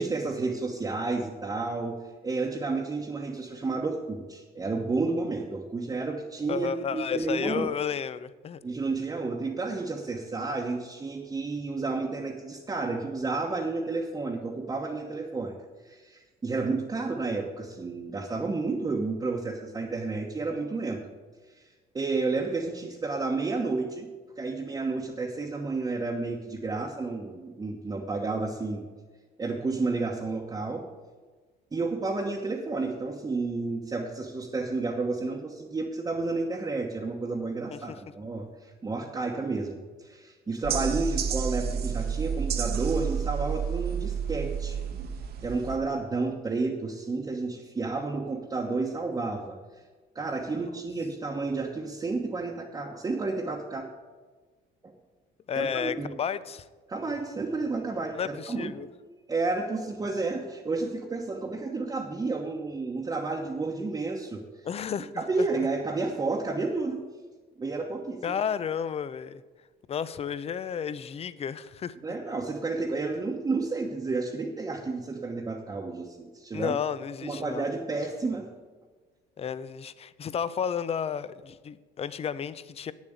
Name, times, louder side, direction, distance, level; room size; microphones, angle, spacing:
voice 1, 0.0-7.7 8.6-15.6 15.8-21.0 21.5-21.6 21.9-24.1 24.4-28.8 29.4-30.9 31.7-44.8 45.4-49.6 50.1-53.9 54.8-54.9 55.5-56.1 56.9-58.7 59.3-64.4 65.1-67.0 67.6-68.4 72.0-76.7 77.2-78.5, right 3 dB, 20° right, 1.1 m, -31 dB
voice 2, 6.5-8.6 37.7-38.0 50.5-50.8 55.5-56.7 58.2-58.9 64.6-65.5 68.2-69.4 69.9-72.0 76.5-77.7 79.4-82.9, left 7 dB, 35° left, 0.6 m, -32 dB
sound 1, 40.6-45.8, right 7 dB, 65° right, 1.3 m, -30 dB
9.1 x 7.3 x 8.1 m
cardioid pair, 110°, 17 cm